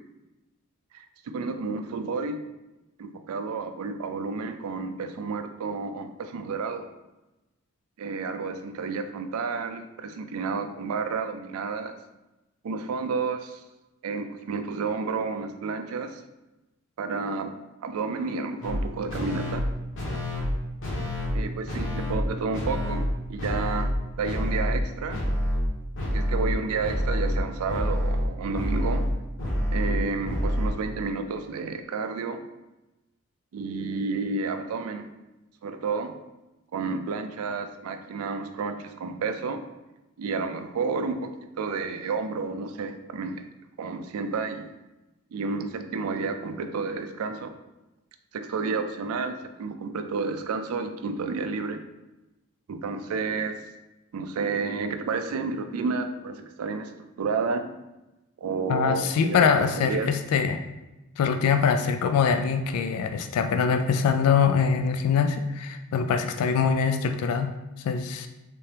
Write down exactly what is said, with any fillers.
Estoy poniendo como un full body enfocado a, vol- a volumen con peso muerto, peso moderado, eh, algo de sentadilla frontal, press inclinado con barra, dominadas, unos fondos, encogimientos de hombro, unas planchas para abdomen y a lo mejor un poco de caminata. Y pues sí, de todo, de todo un poco. Y ya de ahí un día extra. Si es que voy un día extra, ya sea un sábado o un domingo, eh, pues unos veinte minutos de cardio y abdomen, sobre todo, con planchas, máquina, unos crunches con peso y a lo mejor un poquito de hombro, no sé, también como sienta y, y un séptimo día completo de descanso. Sexto día opcional, séptimo completo de descanso y quinto día libre. Entonces, no sé, ¿qué te parece mi rutina? ¿Te parece que está bien estructurada? Ah, sí, ¿O para hacer cambiarías? este, tu rutina para hacer como de alguien que esté apenas va empezando en el gimnasio, pues me parece que está bien, muy bien estructurado. O sea, es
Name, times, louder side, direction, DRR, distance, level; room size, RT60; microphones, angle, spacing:
voice 1, 0.9-2.4 3.0-6.8 8.0-11.9 12.6-13.6 14.0-16.2 17.0-17.5 17.8-19.6 21.3-25.2 26.1-29.0 29.7-32.4 33.5-35.1 35.6-36.1 36.7-39.6 40.2-43.4 43.8-44.7 45.3-47.5 48.3-51.8 52.7-53.6 54.1-57.7 58.4-60.1, right 4 dB, 75° right, 8 dB, 0.4 m, -31 dB
sound 1, 18.6-18.8 19.1-19.7 20.0-20.5 20.8-21.4 21.7-22.3 22.5-23.1 23.4-24.0 24.2-24.8 25.1-25.7 26.0-26.6 26.8-30.7, equal, 60° left, 0.9 m, -27 dB
voice 2, 58.7-60.6 61.2-67.5 67.8-68.3, left 6 dB, 90° left, 12 dB, 0.3 m, -23 dB
3.4 x 2.8 x 3.3 m, 1.0 s
head